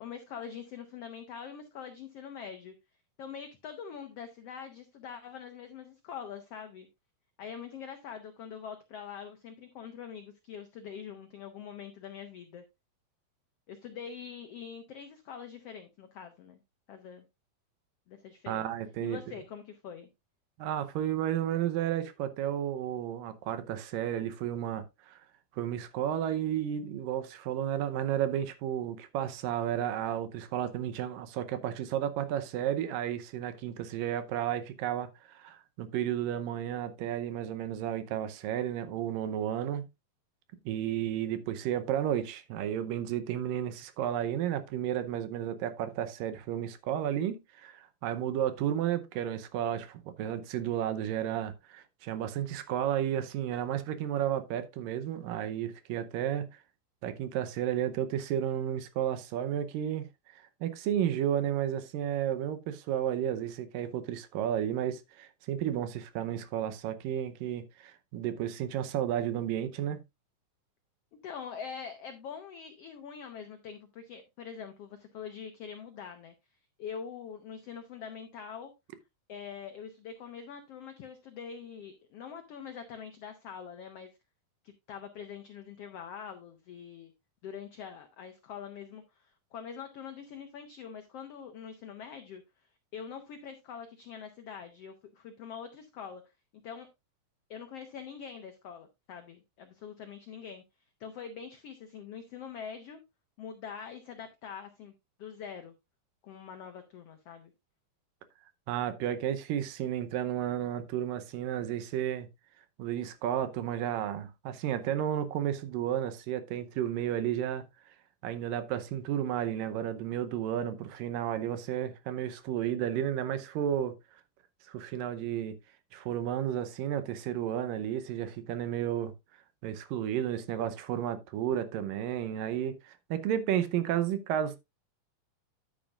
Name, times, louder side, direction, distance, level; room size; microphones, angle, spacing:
voice 1, 0.0-2.7 3.2-6.9 7.4-12.6 13.7-16.6 16.9-17.2 18.1-18.7 19.0-20.1 71.2-76.3 76.8-78.7 79.3-84.1 84.6-87.1 87.4-92.4 92.9-96.2 96.6-96.9 97.5-100.6 101.0-103.0 103.4-104.9 105.2-105.7 106.2-107.5, left 7 dB, 85° left, 1.3 m, -44 dB
voice 2, 18.5-19.2 20.6-25.2 25.6-39.9 40.7-56.5 57.0-60.1 60.3-70.0 108.7-112.3 112.8-117.7 118.2-124.0 124.7-125.6 125.9-129.1 129.6-134.6, right 10 dB, 80° right, 2.4 m, -32 dB
10.5 x 8.8 x 2.4 m
omnidirectional pair, 4.1 m